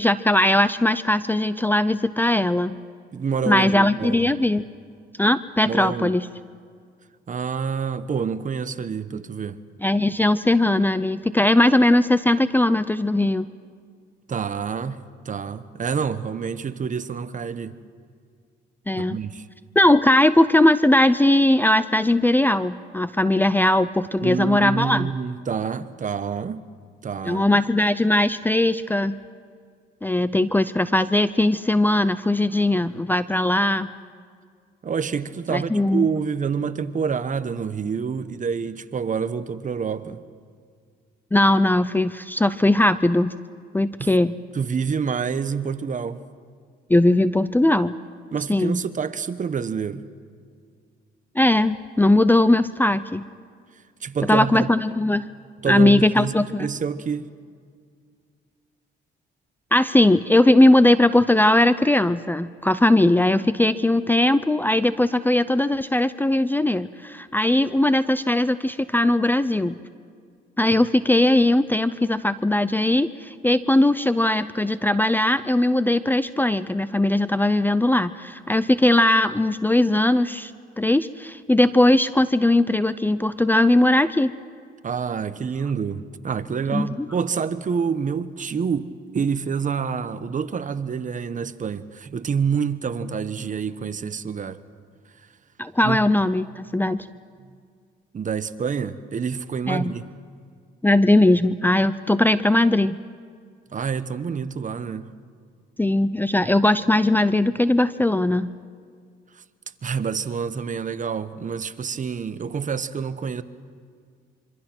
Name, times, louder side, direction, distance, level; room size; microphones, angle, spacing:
voice 1, 0.0-2.8 3.5-4.6 5.2-6.2 9.8-13.5 18.9-19.2 19.8-25.1 27.2-29.2 30.0-33.9 35.5-36.1 41.3-43.3 43.7-44.4 46.9-48.0 48.5-48.8 51.4-53.2 54.3-55.3 55.7-56.7 59.7-69.7 70.6-80.5 80.8-84.3 86.7-87.1 95.6-97.1 99.7-99.9 100.8-103.0 105.8-108.5, left 1 dB, 10° left, 0.6 m, -19 dB
voice 2, 3.1-4.2 5.7-6.1 7.3-9.6 14.3-17.7 19.0-19.5 24.2-26.6 27.0-27.6 34.8-40.2 44.0-44.1 44.5-46.2 48.3-50.1 54.0-54.7 55.6-57.3 84.8-94.6 95.8-96.0 98.1-100.1 103.7-105.1 109.4-109.5 109.8-113.4, right 6 dB, 40° right, 1.1 m, -27 dB
26.5 x 24.5 x 6.1 m
cardioid pair, 90°, 20 cm